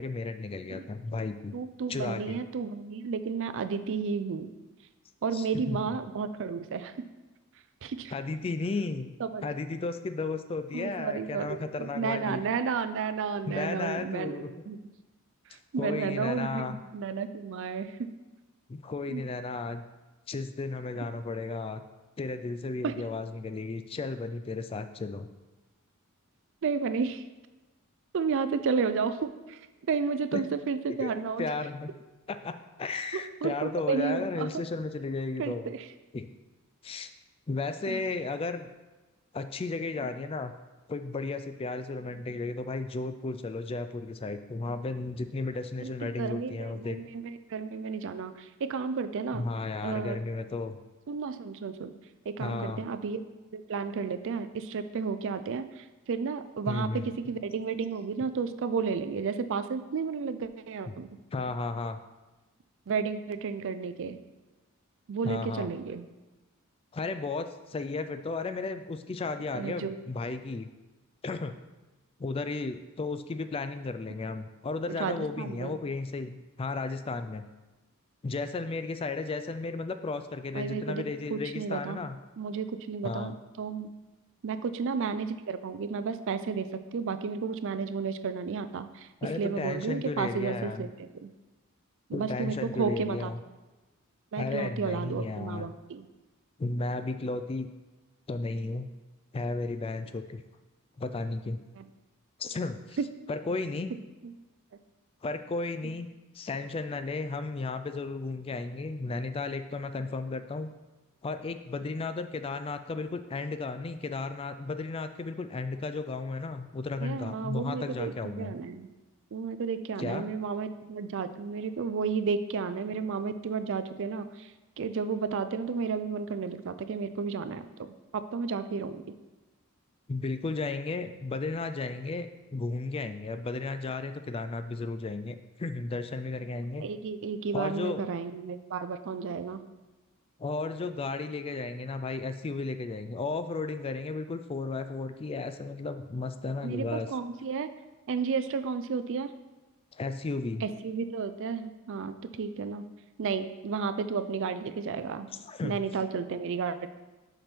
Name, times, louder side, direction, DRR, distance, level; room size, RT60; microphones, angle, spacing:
voice 1, 0.0-1.5 1.9-2.4 5.3-5.8 8.1-9.1 9.4-12.5 13.5-14.5 15.8-16.8 18.7-19.8 20.3-21.8 22.2-25.3 30.3-30.4 31.0-31.1 31.4-31.9 32.3-32.5 32.8-35.7 36.1-36.3 36.8-37.1 37.5-38.7 39.3-40.5 40.9-47.0 49.3-50.8 52.4-52.9 56.7-57.1 60.9-61.0 61.3-62.0 65.2-65.7 66.9-70.7 71.2-71.5 72.2-77.5 78.2-82.2 83.0-83.4 89.2-90.9 92.1-93.4 94.4-95.7 96.6-97.7 98.3-98.9 99.3-100.4 101.0-101.6 102.4-103.0 103.3-103.9 105.2-106.1 106.3-110.7 111.2-118.5 120.0-120.3 130.1-136.8 137.5-138.0 140.4-147.1 149.9-150.6 155.5-155.8, left 3 dB, 25° left, 10 dB, 0.3 m, -34 dB
voice 2, 1.5-4.5 5.2-6.9 7.8-8.1 9.2-9.4 10.7-14.8 15.7-18.0 19.1-19.2 22.8-22.9 26.6-27.2 28.1-29.6 29.9-31.5 33.1-34.5 35.4-35.8 37.9-38.0 45.8-49.4 49.8-50.2 51.1-51.9 52.3-53.2 53.5-61.1 62.9-64.2 65.1-66.1 69.5-70.0 74.9-75.8 80.5-81.0 81.3-82.0 82.4-83.9 84.4-89.1 89.4-90.9 91.2-91.3 92.1-93.3 94.3-96.1 101.8-101.9 103.0-103.1 104.2-104.3 117.0-118.9 119.3-124.5 124.8-127.7 128.1-129.0 136.8-139.6 146.6-147.7 148.1-149.3 150.6-152.8 153.2-155.3 155.6-156.9, right 5 dB, 60° right, 11 dB, 0.4 m, -32 dB
5.9 x 5.1 x 4.4 m, 1.1 s
head